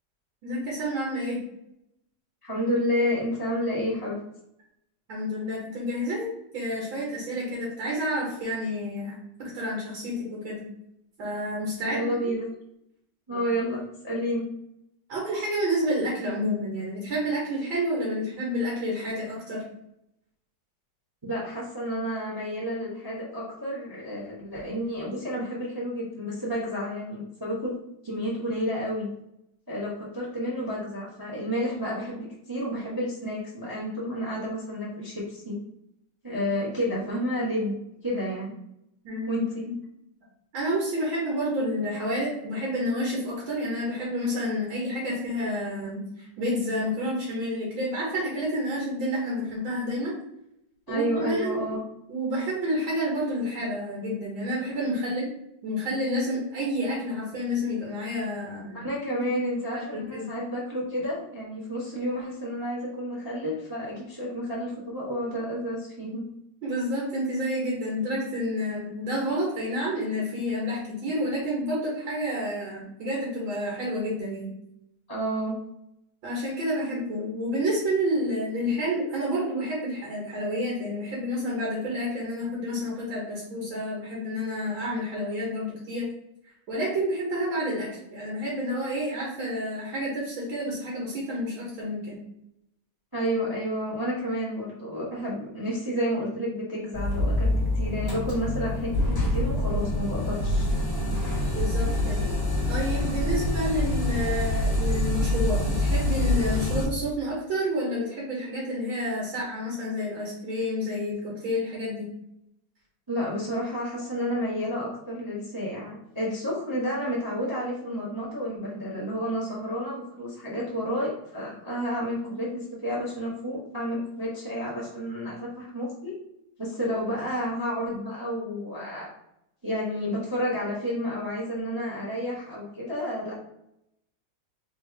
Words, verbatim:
ازيك يا سلمى عاملة ايه؟ الحمد لله. انت عاملة ايه يا حبيبتي؟ الحمد لله، كنت مجهزة لك آه، شوية أسئلة كده، كنت عايزة أعرف يعني أكتر عن شخصيتك وكده، فمستعدة؟ يلا بينا. اه يلا اسأليني. أول حاجة بالنسبة للأكل عموما، يعني بتحب الأكل الحلو ولا بتحب الأكل الحادق أكتر؟ لا، حاسة ان انا ميالة للحادق اكتر. آه، لاني بصي انا بحب الحلو جدا بس بجزع يعني فباكل كميات قليلة قوي. آه، لو كترت منه بجزع، فالمالح بقى بحب كتير وبحب السناكس بقى، يعني طول ما انا قاعدة مثلا ناكل شيبسي. آه، كده فاهمة لب كده يعني. مم. وانتي؟ أنا بصي بحب برضو الحوادق وبحب النواشف أكتر، يعني أنا بحب مثلا أي حاجة فيها بيتزا، مكرونة بشاميل، كريب، عارفة الأكلات النواشف دي اللي احنا بنحبها دايما. ايوه ايوه وكمان اه. وبحب الحاجة اللي برضو الحادة جدا، يعني أنا بحب المخلل. المخلل لازم أي أكل حرفيا لازم يبقى معايا انا كمان انت عارفه ان مخلل انا كده. ساعات باكله كده، يعني في نص اليوم احس ان انا عايزه اكل مخلل فاجيب شويه مخلل في طبق واقعد ازاز فيهم. بالظبط، انت زيي جدا لدرجة ان ده غلط، أي نعم، لأن في أملاح كتير، ولكن برضو الحاجة بجد بتبقى حلوة جدا يعني. اه. فعشان كده بحبه. وبالنسبة لل... للحلو، أنا برضو بحب الح... الحلويات، يعني بحب مثلا بعد كل أكل إن أنا أخد لي مثلا قطعة بسبوسة، بحب إن أنا أعمل حلويات برضو كتير. ولكن بحبها بعد الأكل، يعني بحب اللي هو إيه، عارفة، حاجة تفصل كده، بس حاجة بسيطة مش أكتر من كده. ايوه ايوه، وانا كمان برضو بحب نفسي زي ما قلت لك بتجزع لو اكلت كتير، يعني باكل مثلا حته حتتين وخلاص ما بقدرش. بالظبط كده. طيب بالنسبة لل... للمشروبات، بتحبي المشروبات السخنة أكتر ولا بتحبي الحاجات اللي هي ساقعة، مثلا زي الآيس كريم، زي الكوكتيل، الحاجات دي؟ لا بصراحه حاسه ان انا مياله اكتر للساقع. السخن ده انا متعوده عليه في المرمطه والبهدله، اللي هو انا سهرانه بخلص حاجات وراي فاعمل كوبايه نسكافيه علشان افوق، اعمل كوبايه شاي علشان افتح مخي. بس لو بقى هقعد بقى يعني بتفرج على فيلم او عايزة ان انا اريح او كده، لا.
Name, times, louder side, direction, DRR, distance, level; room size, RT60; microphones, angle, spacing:
voice 1, 0.4-1.4 5.1-6.3 6.5-9.1 9.4-10.6 11.2-12.1 13.3-13.4 15.1-19.6 39.0-39.7 40.5-50.2 50.9-51.6 52.1-55.3 55.6-58.8 59.1-59.3 59.7-60.3 66.6-74.5 76.2-86.1 86.7-92.2 101.5-102.2 102.7-112.1, equal, 75° right, -4 dB, 2.0 m, -29 dB
voice 2, 2.4-4.2 11.9-12.5 13.3-14.4 21.3-27.7 28.0-29.1 29.7-35.6 36.2-38.5 39.3-39.7 50.9-51.8 58.7-66.2 75.1-75.6 93.1-100.7 113.1-126.1 126.6-129.1 129.6-133.3, equal, 15° right, -5 dB, 0.9 m, -30 dB
sound 1, 96.9-106.8, left 1 dB, 25° left, 0.5 m, -26 dB
4.2 x 3.2 x 3.4 m, 0.80 s
omnidirectional pair, 2.2 m